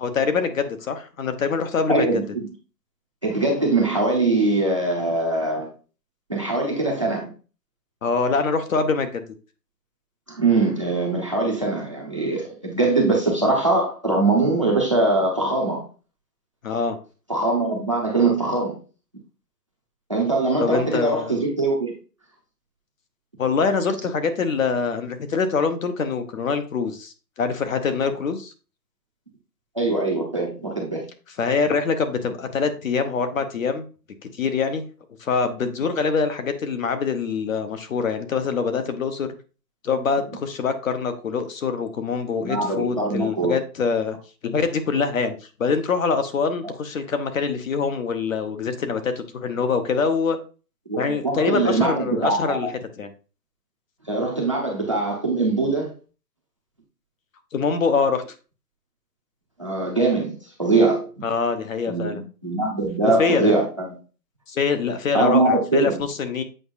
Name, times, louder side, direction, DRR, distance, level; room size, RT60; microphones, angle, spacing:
voice 1, 0.0-2.2 8.0-9.2 16.6-17.0 20.6-21.3 23.4-28.5 31.4-33.8 34.2-34.8 35.2-39.3 39.8-44.2 44.4-50.4 51.0-52.7 53.0-53.1 57.5-58.2 61.2-62.2 63.2-63.5 64.5-66.4, left 5 dB, 50° left, 9 dB, 1.0 m, -24 dB
voice 2, 1.9-2.5 3.2-5.7 6.3-7.3 10.3-15.8 17.3-18.8 20.1-21.9 29.7-31.1 42.4-43.6 50.9-51.0 51.2-52.6 54.1-55.9 59.6-61.2 61.9-64.0 65.1-66.0, right 3 dB, 20° right, 0 dB, 0.5 m, -22 dB
7.8 x 4.9 x 2.5 m, 0.35 s
hypercardioid pair, 160°, 50 cm